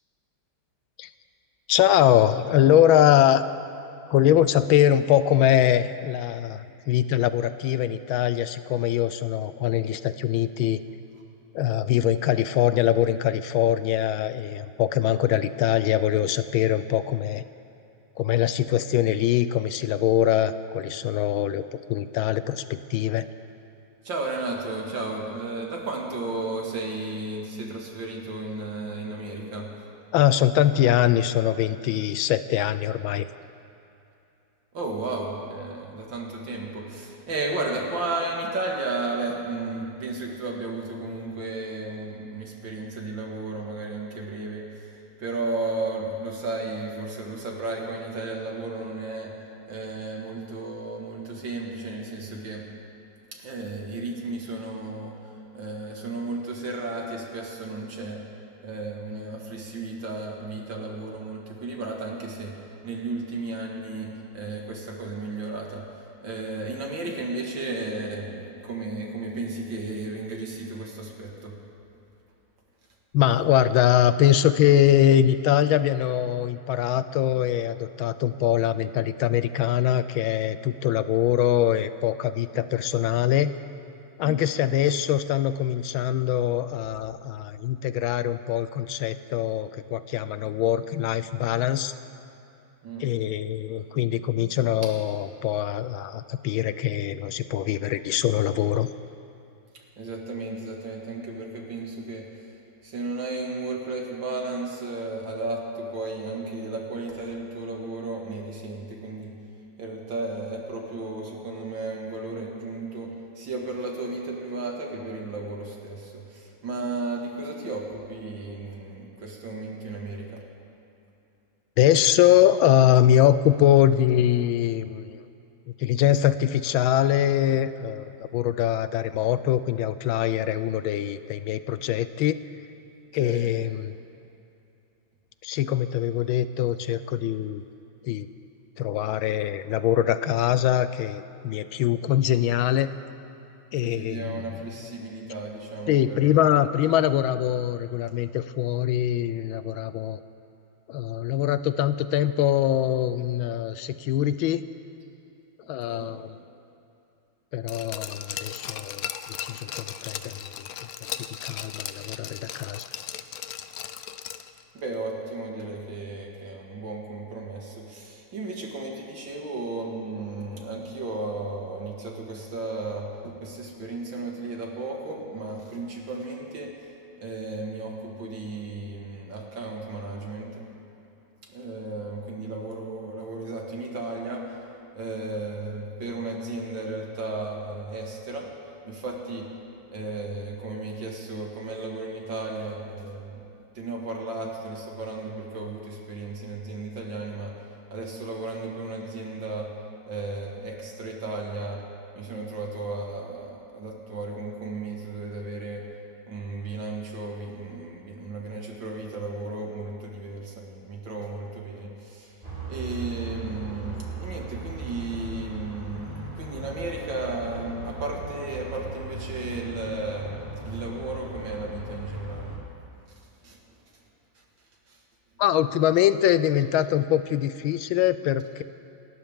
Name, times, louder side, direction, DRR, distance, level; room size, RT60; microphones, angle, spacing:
voice 1, 1.7-3.4 4.1-10.8 11.5-17.4 18.2-21.6 21.9-23.3 30.1-33.2 73.1-83.5 84.2-91.9 93.0-98.9 121.8-125.2 125.8-132.4 133.1-133.9 135.4-137.6 138.0-138.3 138.8-142.9 143.7-144.4 145.9-150.2 150.9-154.6 155.7-156.3 157.5-160.7 161.3-162.8 225.4-228.6, left 11 dB, 90° left, 13 dB, 1.4 m, -23 dB
voice 2, 24.0-29.7 34.7-49.3 49.7-52.7 53.3-55.1 55.5-58.2 58.6-62.6 62.8-65.8 66.2-71.5 84.2-84.5 92.8-93.1 100.0-102.3 102.8-109.3 109.8-120.4 133.2-133.5 143.8-146.4 155.9-156.1 164.7-176.7 177.2-180.6 181.5-184.6 184.9-188.5 188.8-189.5 189.9-193.5 193.7-197.6 197.9-199.7 200.1-201.8 202.2-205.9 206.3-212.4 212.7-222.6 223.4-223.6 224.9-225.0, right 2 dB, 70° right, -1 dB, 2.7 m, -34 dB
Glass, 157.7-164.6 164.9-165.0, left 10 dB, 75° left, 0.8 m, -37 dB
sound 1, 212.4-222.6, right 3 dB, 25° right, 4.1 m, -37 dB
28.5 x 13.0 x 3.6 m, 2.7 s
omnidirectional pair, 2.1 m